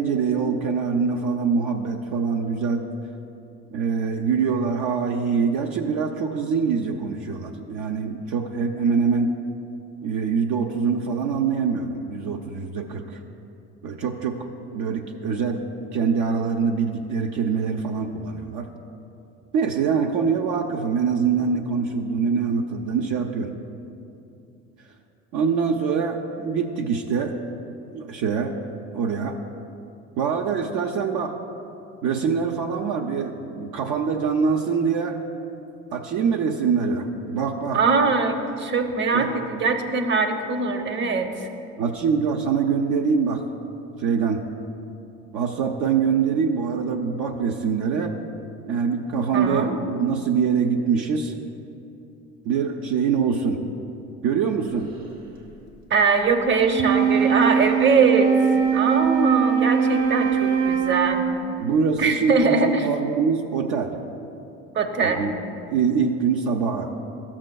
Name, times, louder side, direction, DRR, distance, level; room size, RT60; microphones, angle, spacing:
voice 1, 0.0-2.9 3.7-9.3 10.0-13.2 13.8-14.5 14.7-15.6 15.9-18.7 19.5-23.6 25.3-27.4 27.9-28.5 28.9-29.4 30.2-31.4 32.0-35.2 35.9-37.8 39.1-39.3 41.8-43.4 44.0-44.4 45.3-48.2 48.7-51.3 52.4-53.6 54.2-54.9 61.6-64.0 65.0-65.3 65.7-66.9, right 6 dB, 60° right, 2 dB, 0.6 m, -24 dB
voice 2, 37.7-41.5 49.3-49.7 55.9-61.2 62.0-62.8 64.7-65.3, right 4 dB, 35° right, 6 dB, 0.9 m, -22 dB
Wind instrument woodwind instrument, 56.6-61.4, right 7 dB, 85° right, 1.4 m, -21 dB
13.0 x 7.3 x 2.3 m, 2.7 s
supercardioid pair, 80°, 33 cm